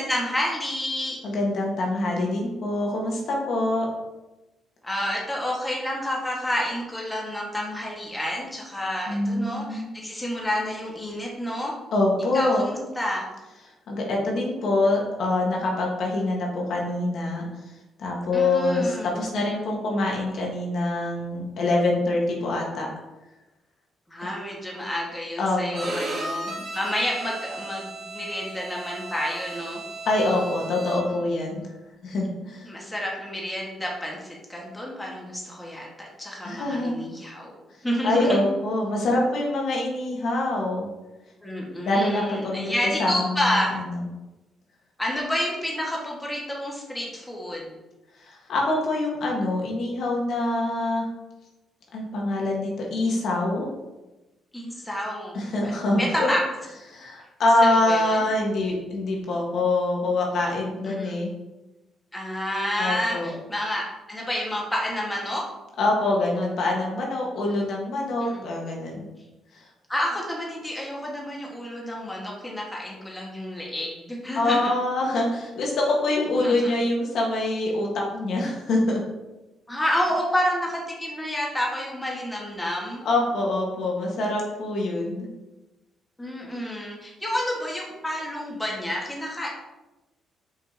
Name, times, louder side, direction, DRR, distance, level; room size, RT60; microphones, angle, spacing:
voice 1, 0.0-1.2 4.8-11.7 12.3-13.3 18.3-19.2 24.1-29.8 32.6-37.5 37.8-38.4 41.4-43.7 45.0-47.7 54.5-55.3 55.6-55.7 56.0-56.4 57.6-58.2 60.8-61.2 62.1-65.5 68.2-68.4 69.9-74.7 76.4-76.8 79.7-83.0 86.2-89.5, left 1 dB, 10° left, -3 dB, 1.7 m, -29 dB
voice 2, 1.2-3.9 9.1-9.9 11.9-12.6 13.9-17.5 18.0-22.9 24.2-24.3 25.4-25.9 30.0-31.6 32.0-32.6 36.4-36.9 38.0-40.9 41.8-42.7 43.0-43.5 43.9-44.0 48.2-51.1 51.9-53.7 55.3-56.0 56.9-61.3 62.8-63.3 65.8-69.1 69.5-69.6 74.3-79.0 83.0-85.3, left 2 dB, 70° left, -2 dB, 1.6 m, -25 dB
Bowed string instrument, 25.7-31.3, right 2 dB, 50° right, 1.8 m, -35 dB
6.8 x 5.2 x 2.9 m, 1.0 s
cardioid pair, 90°, 0 cm